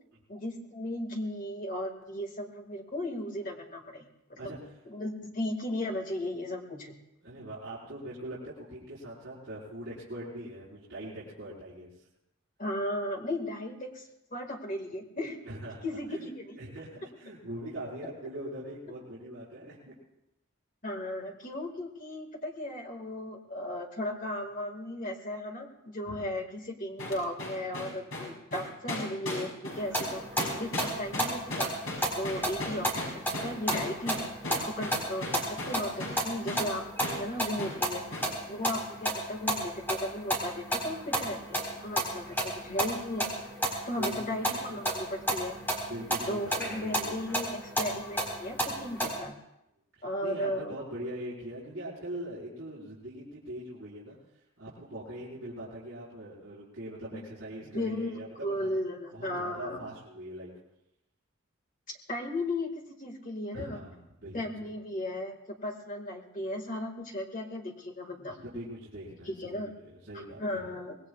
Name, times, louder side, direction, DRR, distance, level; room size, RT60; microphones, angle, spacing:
voice 1, 0.3-4.0 4.3-4.5 4.9-7.0 12.6-15.4 15.8-16.6 20.8-30.2 30.6-31.7 32.2-38.2 38.5-43.3 43.9-45.6 46.3-49.3 50.0-50.7 57.1-57.2 57.6-59.8 62.1-63.8 64.3-68.4 69.3-69.7 70.1-71.0, left 1 dB, 40° left, 3 dB, 1.9 m, -36 dB
voice 2, 7.2-11.9 15.4-16.2 16.5-19.9 26.0-26.4 44.0-44.2 45.9-47.2 50.2-54.2 54.6-58.3 58.5-58.7 59.1-60.5 63.5-64.7 68.3-70.7, right 1 dB, 55° right, -11 dB, 4.9 m, -42 dB
sound 1, 27.0-36.2 36.5-36.7 37.0-37.2 37.6-37.8 38.1-38.3, left 1 dB, 75° left, 6.7 m, -37 dB
sound 2, 29.7-49.2, equal, 10° left, 4.0 m, -33 dB
25.5 x 20.0 x 2.4 m, 0.86 s
head